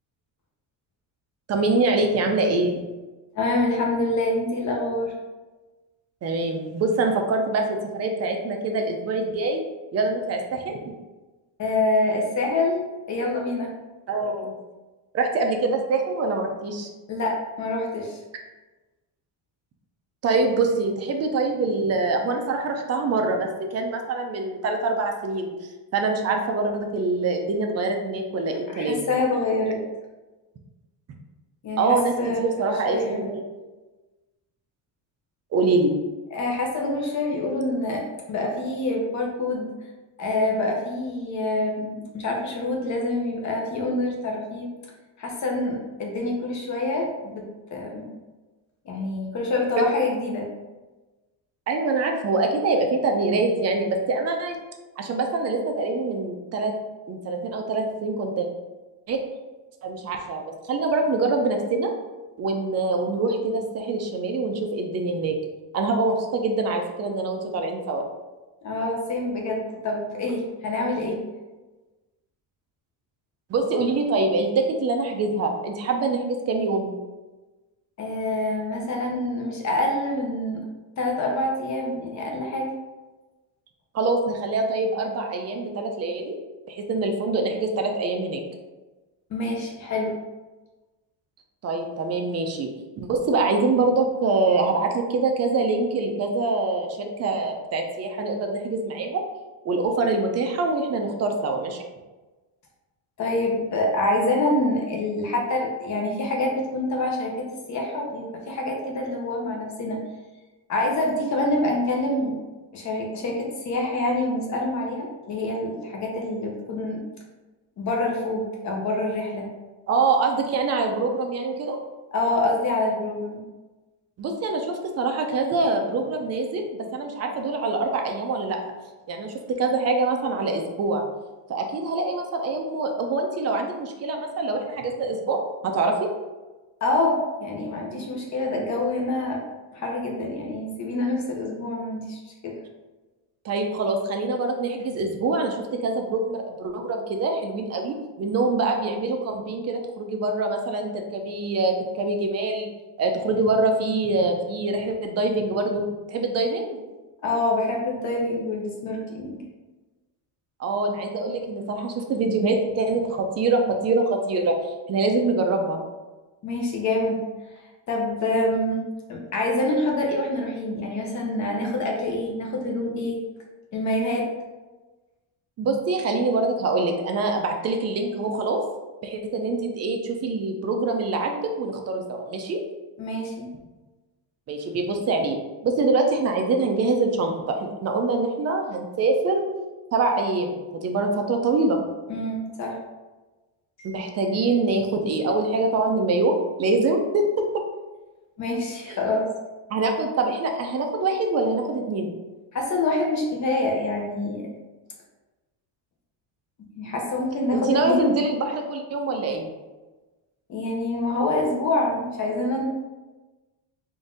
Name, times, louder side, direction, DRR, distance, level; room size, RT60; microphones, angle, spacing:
voice 1, 1.5-2.8 6.2-9.6 9.9-10.9 14.1-14.5 15.1-16.9 20.2-25.5 25.9-29.1 31.8-32.1 32.4-33.4 35.5-35.9 49.8-49.9 51.7-54.6 55.0-56.7 57.1-58.5 59.1-59.2 59.8-61.9 62.4-65.4 65.7-68.1 73.5-76.9 83.9-86.4 86.7-88.4 91.6-92.7 93.0-99.2 99.7-101.9 119.9-121.8 124.2-126.7 126.9-128.7 129.1-131.1 131.5-136.1 143.4-152.7 153.0-156.8 160.6-165.8 175.6-178.6 179.0-182.6 184.5-185.4 185.6-189.4 189.9-191.8 193.8-197.3 198.9-199.0 199.7-202.1 207.5-209.5, right 3 dB, 35° right, 3 dB, 0.4 m, -24 dB
voice 2, 3.4-5.1 11.6-13.7 17.1-18.2 28.7-29.8 31.6-33.3 36.3-39.7 40.2-44.7 45.2-47.4 47.7-48.1 48.9-50.5 68.6-71.2 78.0-80.6 81.0-82.7 89.3-90.1 103.2-110.0 110.7-112.4 112.7-117.0 117.8-119.5 122.1-123.4 136.8-139.4 139.7-142.5 157.2-159.4 166.4-167.2 167.9-168.8 169.1-173.2 173.7-174.3 183.0-183.5 192.1-192.8 193.8-194.2 198.4-199.3 202.5-204.5 206.8-208.1 210.5-212.6, left 2 dB, 40° left, 0 dB, 0.7 m, -26 dB
3.8 x 2.6 x 3.7 m, 1.2 s
cardioid pair, 145°, 44 cm